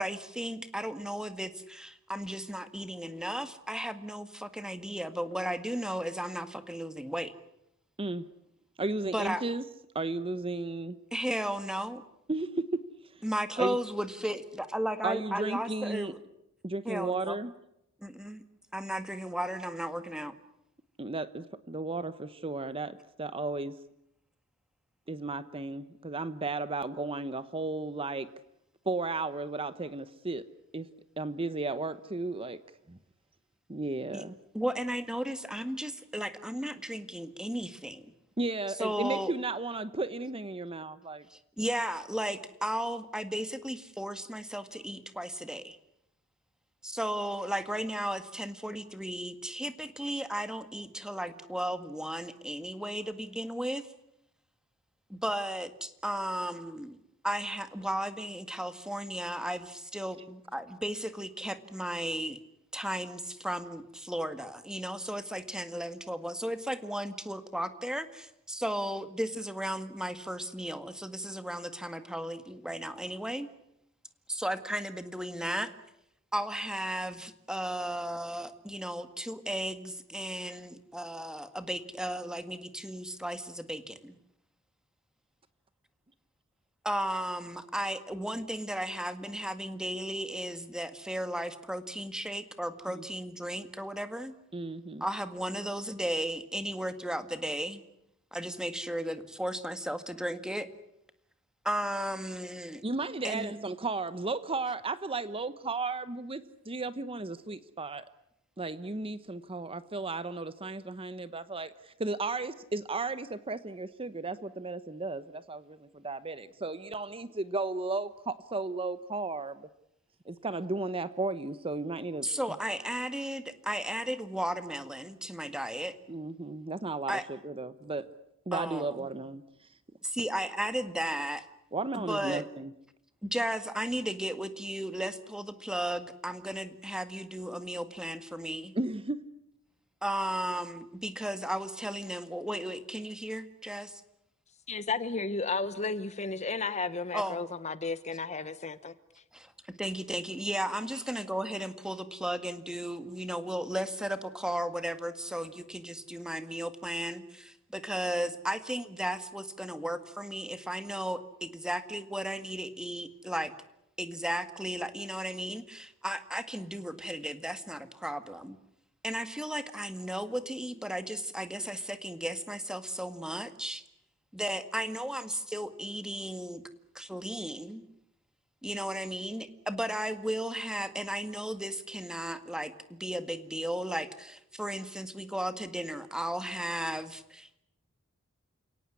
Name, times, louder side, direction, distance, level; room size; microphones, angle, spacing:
voice 1, 0.0-7.3 9.1-9.4 11.1-12.0 13.2-16.2 16.9-17.4 18.0-18.4 18.7-20.3 34.1-34.2 34.5-38.1 38.8-39.3 41.3-45.8 46.8-53.8 55.1-57.0 57.2-62.4 62.7-73.5 74.3-75.7 76.3-84.2 86.8-94.3 95.0-97.8 98.3-100.7 101.6-102.8 103.2-103.5 122.2-125.9 127.1-127.2 128.5-129.1 130.0-131.4 131.9-132.4 133.2-138.7 140.0-144.0 147.1-147.4 149.3-149.5 149.8-163.5 164.0-168.6 169.0-173.8 174.3-176.6 177.0-177.9 178.6-187.6, equal, 5° right, 1.8 m, -35 dB
voice 2, 8.8-9.6 9.9-11.0 12.3-12.8 13.2-13.3 13.6-13.8 15.0-16.1 16.6-17.5 21.0-23.7 25.1-28.3 28.8-30.4 30.7-30.9 31.2-32.6 32.9-33.0 33.7-34.4 38.4-41.3 92.9-93.0 94.5-95.0 102.8-108.0 108.6-119.7 120.2-122.3 126.1-128.1 128.5-129.4 131.7-132.7 138.7-139.2, right 3 dB, 25° right, 1.0 m, -34 dB
voice 3, 144.7-148.9, left 4 dB, 35° left, 1.0 m, -33 dB
29.5 x 18.0 x 9.8 m
head